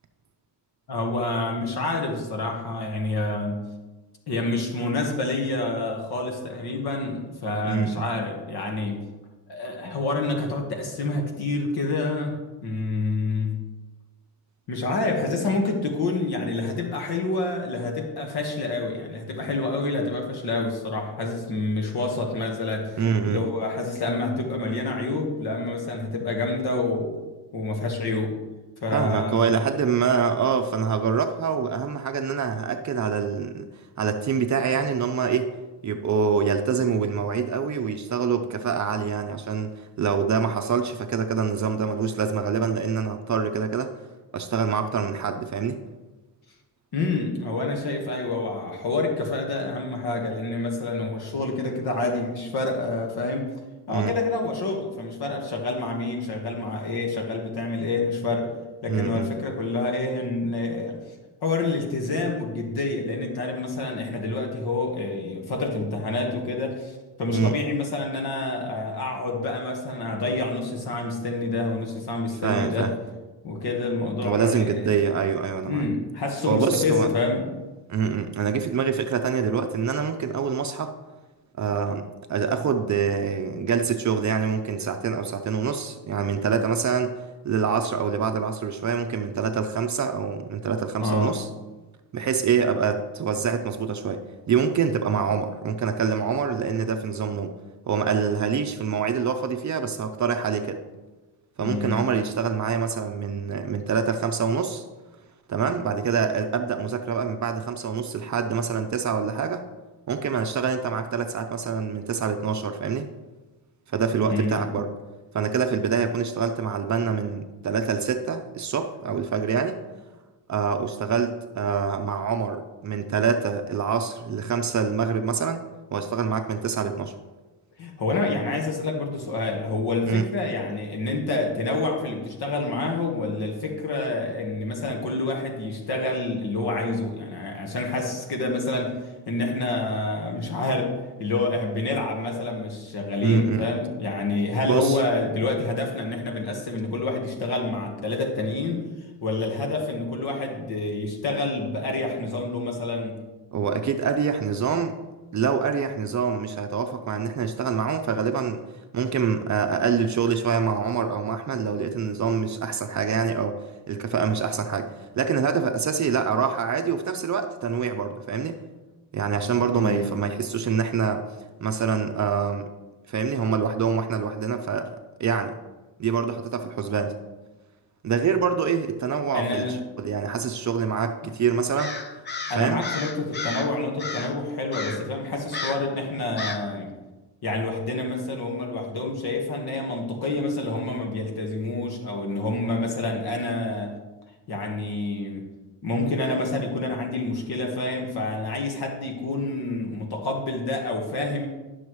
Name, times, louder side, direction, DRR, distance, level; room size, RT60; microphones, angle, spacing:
voice 1, 0.9-3.6 4.3-9.0 9.5-12.4 12.6-13.6 14.7-27.2 27.5-28.4 28.8-29.6 46.9-53.5 53.9-58.5 58.8-61.0 61.4-72.9 73.4-74.9 75.6-77.6 91.0-91.4 101.6-102.0 114.2-114.6 127.8-148.9 149.2-153.2 169.7-170.1 179.3-179.8 182.5-186.9 187.4-193.9 194.5-195.5 195.8-201.5, left 2 dB, 60° left, 2 dB, 1.5 m, -28 dB
voice 2, 7.6-8.0 23.0-23.4 28.9-33.7 34.0-35.5 35.8-43.9 44.3-45.8 53.9-54.1 58.9-59.3 67.3-67.5 72.4-72.9 74.2-75.8 76.4-77.1 77.9-80.9 81.6-87.1 87.4-91.5 92.1-97.5 97.9-100.8 101.6-104.8 105.5-109.6 110.1-113.1 113.9-114.9 115.3-119.8 120.5-125.6 125.9-127.1 130.1-130.3 143.2-143.7 144.7-145.0 153.5-155.0 155.3-158.6 158.9-163.6 163.9-168.6 169.1-171.2 171.6-172.7 173.1-175.5 176.0-177.1 178.0-179.7 180.0-181.9 182.6-182.8, right 6 dB, 40° right, 7 dB, 0.6 m, -25 dB
Crow, 181.8-183.7 184.0-184.4 184.7-185.1 185.5-185.9 186.4-186.7, left 4 dB, 25° left, 0.7 m, -33 dB
12.0 x 6.4 x 3.1 m, 1.2 s
cardioid pair, 110°, 43 cm